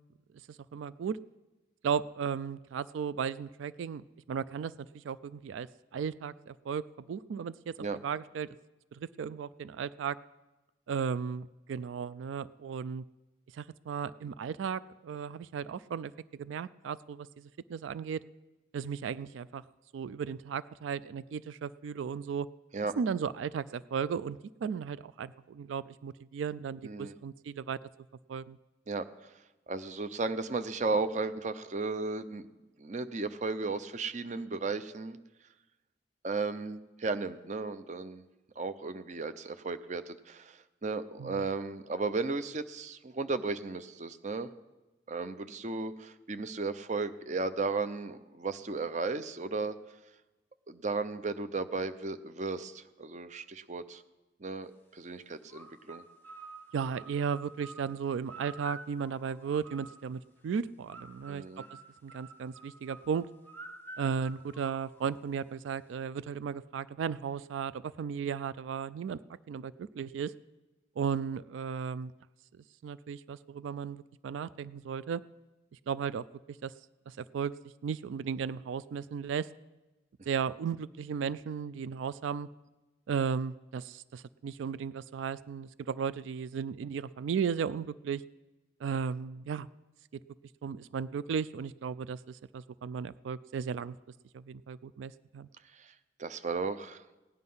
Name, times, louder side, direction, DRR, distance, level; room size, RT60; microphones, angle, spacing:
voice 1, 0.7-1.2 1.8-7.7 8.0-8.5 8.9-10.2 10.9-13.0 13.5-18.2 18.7-19.6 19.9-22.5 23.0-27.8 28.3-28.6 41.2-41.4 56.7-61.4 62.0-63.3 64.0-69.2 69.5-70.3 71.0-72.1 72.8-75.2 75.9-76.3 76.6-76.7 77.1-77.5 77.8-79.5 80.3-82.5 83.1-88.2 88.8-89.7 90.6-94.0 94.3-95.5, right 6 dB, 90° right, 18 dB, 0.3 m, -35 dB
voice 2, 26.8-27.2 28.9-29.3 29.7-32.5 32.8-35.2 36.2-38.2 38.6-44.5 45.1-49.7 50.7-54.0 54.4-56.0 61.3-61.7 95.7-95.9 96.2-97.0, right 3 dB, 40° right, 12 dB, 0.6 m, -35 dB
sound 1, 55.5-60.2 60.9-65.3, right 2 dB, 10° left, 1.0 m, -49 dB
17.0 x 9.6 x 5.5 m, 1.1 s
head